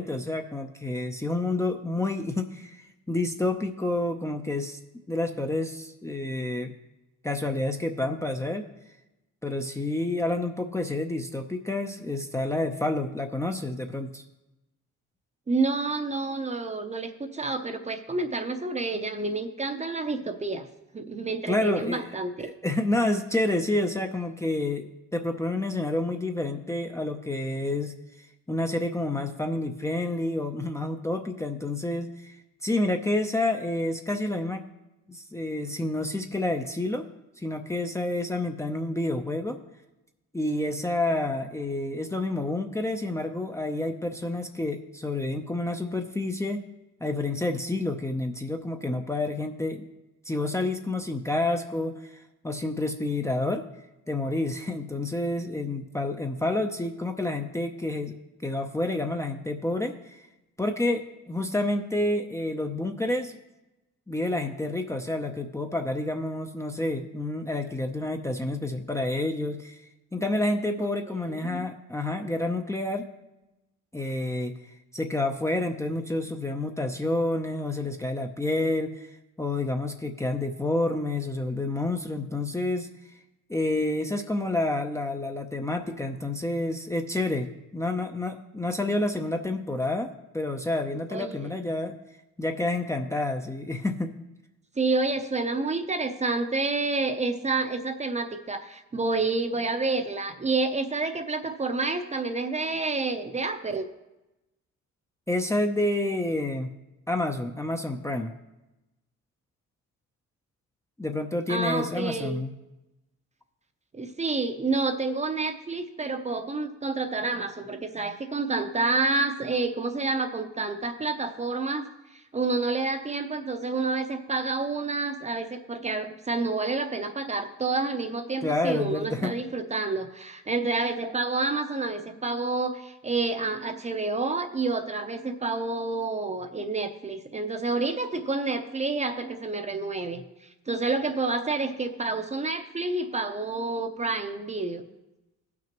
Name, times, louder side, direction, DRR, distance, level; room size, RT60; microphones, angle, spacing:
voice 1, 0.0-4.8 5.1-6.7 7.2-8.7 9.4-14.2 21.5-22.1 22.4-27.9 28.5-32.4 32.6-34.6 35.1-37.1 37.4-39.6 40.3-46.6 47.0-49.8 50.3-53.7 54.1-58.2 58.4-60.2 60.6-63.3 64.1-69.8 70.1-73.1 73.9-79.1 79.4-82.9 83.5-91.9 92.4-94.1 105.3-106.7 107.1-108.3 111.0-112.5 128.4-129.3, left 2 dB, 10° left, 4 dB, 0.6 m, -29 dB
voice 2, 15.5-20.7 20.9-22.3 70.8-71.5 91.1-91.5 94.8-103.9 111.5-112.4 113.9-121.9 122.3-144.8, right 3 dB, 25° right, 7 dB, 0.7 m, -29 dB
16.5 x 6.0 x 3.0 m, 0.97 s
cardioid pair, 90°, 30 cm